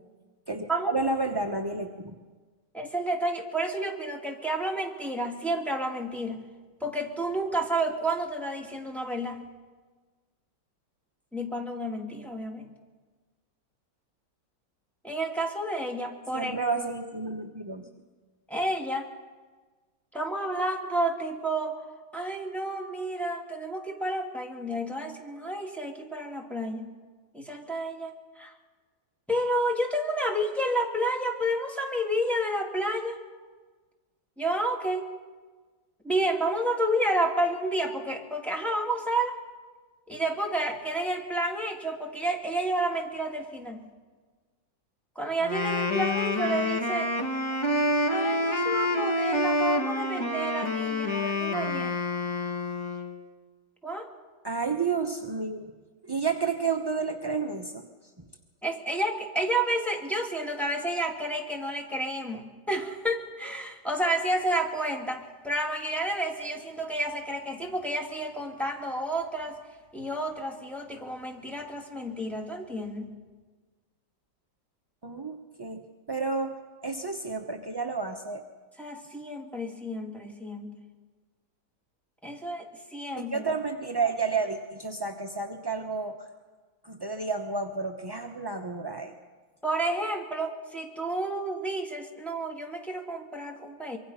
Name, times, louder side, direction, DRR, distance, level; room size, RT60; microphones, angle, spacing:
voice 1, 0.5-2.1 16.3-17.9 54.4-55.7 56.0-57.9 58.2-58.3 75.0-75.8 76.1-76.6 76.8-78.4 83.2-86.3 86.8-89.1, right 4 dB, 20° right, 3 dB, 0.6 m, -31 dB
voice 2, 2.7-6.4 6.8-9.4 11.3-12.7 15.0-16.5 18.5-19.1 20.1-21.8 22.1-26.9 27.3-28.5 29.3-33.2 34.4-35.1 36.0-39.4 40.1-43.8 45.2-47.1 48.1-51.9 53.8-54.1 58.6-69.6 69.9-73.1 78.8-80.8 82.2-83.4 89.6-94.0, right 1 dB, ahead, 0 dB, 2.3 m, -30 dB
Wind instrument woodwind instrument, 45.4-53.1, left 1 dB, 15° left, 1.6 m, -27 dB
25.0 x 23.5 x 5.7 m, 1.4 s
omnidirectional pair, 2.0 m